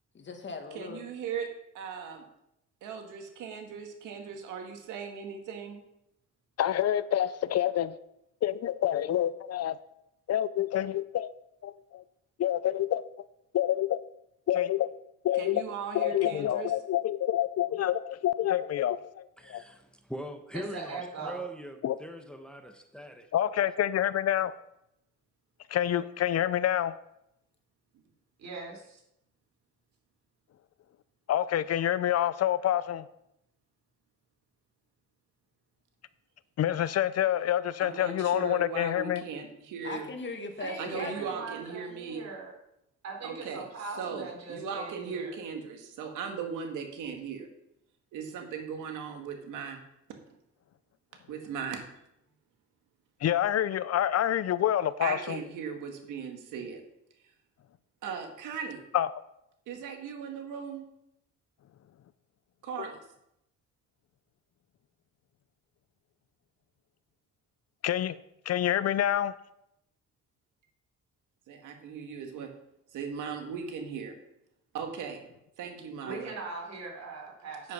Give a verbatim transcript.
You just had a Can little... you hear it? Um, Eldris, Candace, Candace, are you saying anything? I heard Pastor Kevin. Sorry, Lord. Uh, Eldris, can you yeah, can you can, can you all hear Candace? Take me off. Well, here in Australia, there's a lot of static. Okay, can you hear me now? Can you can you hear me now? Yes. Okay, can you hear me also, Apostle? Missus Chantel, Elder Chantel, you're the only one that can't hear me? Can't hear. I can hear you, Pastor. I know you all can hear me. I think okay, so you all can hear Candace. So I'm the one that can't hear. There's something going on with my with my. Yeah, I hear you. I, I hear you well, Apostle. I can't hear what's being said. Uh, Connie, uh, is that you in the room? Carlos. Can you can you hear me now? Say I can hear you as well. Say, Mom, we can hear. Okay, thank you, Mom. We can all hear. Uh, Pastor.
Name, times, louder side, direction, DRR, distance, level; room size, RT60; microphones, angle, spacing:
voice 1, 0.1-1.0 39.8-41.3, left 4 dB, 40° left, 4 dB, 2.0 m, -39 dB
voice 2, 0.7-1.5 1.7-2.2 2.8-5.8 15.4-16.7 37.8-40.1 40.8-42.2 43.2-43.6 44.0-47.5 48.1-49.8 51.3-51.8 55.0-56.8 58.0-58.8 59.7-60.8 62.6-63.0 71.5-72.5 72.9-74.1 74.7-75.3 75.6-76.3 77.6-77.7, right 6 dB, 85° right, 4 dB, 1.9 m, -38 dB
voice 3, 6.6-7.9 8.4-9.8 10.3-11.3 11.6-12.0 12.4-13.0 13.5-14.0 14.5-14.9 15.2-15.6 15.9-19.6 21.8-22.0 23.3-24.5 25.7-26.9 31.3-33.1 36.6-39.2 53.2-55.4 58.9-59.1 62.8-62.9 67.8-68.2 68.5-69.3, left 11 dB, 55° left, 16 dB, 0.6 m, -27 dB
voice 4, 19.4-23.3, equal, 5° left, 6 dB, 1.1 m, -42 dB
voice 5, 20.5-21.4 28.4-29.0 40.6-42.5 43.0-45.3 76.1-77.7, right 4 dB, 60° right, -1 dB, 4.4 m, -40 dB
9.2 x 7.9 x 5.5 m, 0.81 s
cardioid pair, 90°, 30 cm